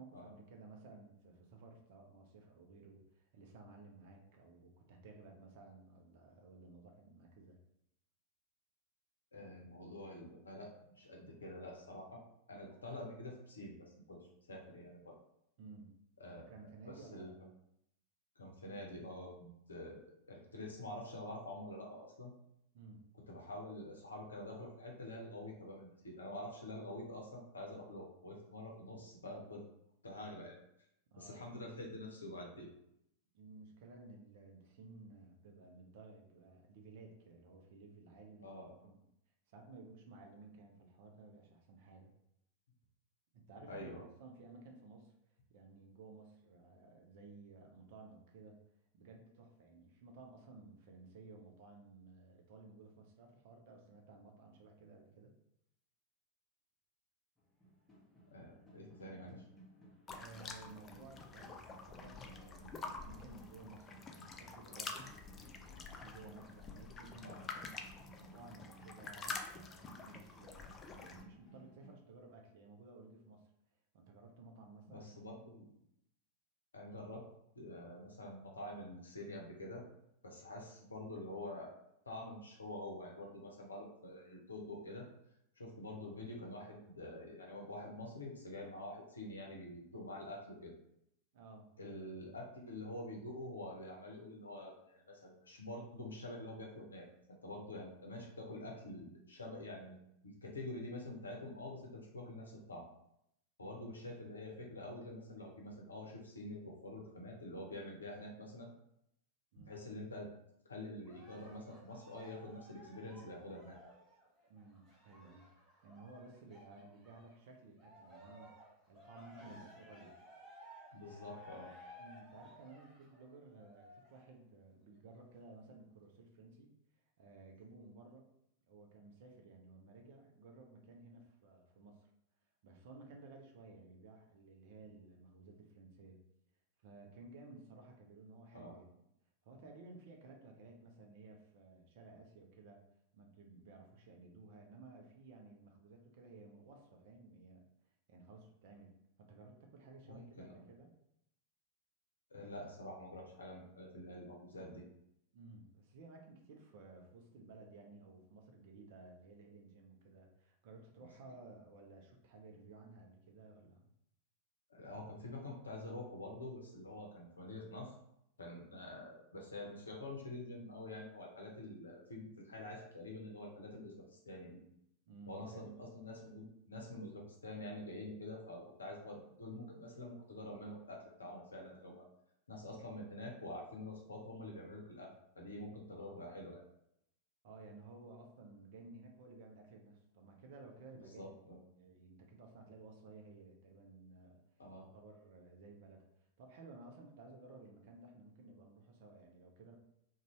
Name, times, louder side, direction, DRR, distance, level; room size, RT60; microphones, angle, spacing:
voice 1, 0.0-7.6 12.7-12.9 15.6-15.9 16.3-17.5 22.7-23.1 31.1-31.6 33.3-39.0 39.5-42.1 43.3-45.1 45.5-48.6 48.9-55.3 60.1-65.1 65.6-67.8 68.1-73.5 73.9-75.3 91.3-91.7 103.6-103.9 109.5-109.7 114.5-115.5 115.8-118.5 118.9-120.1 122.0-126.7 127.2-128.3 128.7-132.1 132.6-136.2 136.8-139.0 139.4-142.8 143.1-150.9 155.3-163.9 175.1-175.6 187.4-191.3 191.8-194.4 194.9-199.8, right 3 dB, 50° right, 2 dB, 0.5 m, -56 dB
voice 2, 9.3-12.2 12.5-15.2 16.2-16.4 16.8-17.5 18.4-22.3 23.3-29.6 30.0-30.6 31.2-32.7 38.4-38.9 43.7-44.0 58.3-59.4 67.2-67.4 74.9-75.8 76.7-77.2 77.6-79.8 80.2-81.7 82.1-85.1 85.6-90.7 91.8-97.1 97.4-100.0 100.2-102.9 103.6-108.7 109.7-110.3 110.6-113.8 119.4-119.5 120.9-121.7 138.5-138.8 150.1-150.7 152.3-154.8 164.7-167.9 168.4-174.6 175.3-182.0 182.5-186.6 191.0-191.6 194.6-194.9, left 1 dB, 75° left, 0 dB, 0.7 m, -47 dB
sound 1, 57.4-71.9, right 1 dB, 5° left, 0.9 m, -59 dB
sound 2, 60.1-71.2, left 4 dB, 25° left, 0.3 m, -48 dB
Cheering, 111.0-117.4 117.7-124.3 124.9-125.0, equal, 20° right, 1.0 m, -58 dB
2.6 x 2.3 x 3.1 m, 0.76 s
figure-of-eight pair, 90°, 0 cm